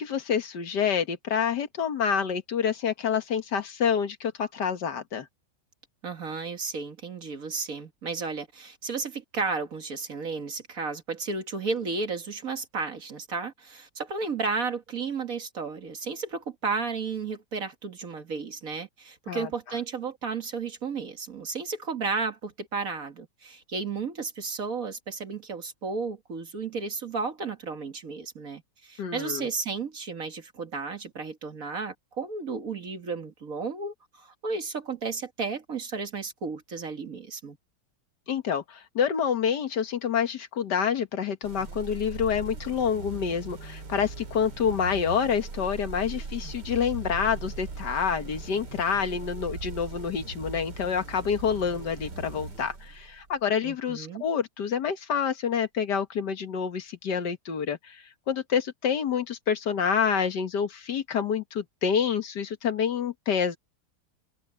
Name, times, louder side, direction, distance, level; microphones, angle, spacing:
voice 1, 0.0-5.3 19.3-19.5 29.0-29.5 38.3-63.6, left 7 dB, 75° left, 2.0 m, -28 dB
voice 2, 6.0-37.6 53.6-54.2, right 4 dB, 50° right, 2.2 m, -33 dB
sound 1, 41.4-53.4, right 4 dB, 75° right, 3.4 m, -39 dB
omnidirectional pair, 1.8 m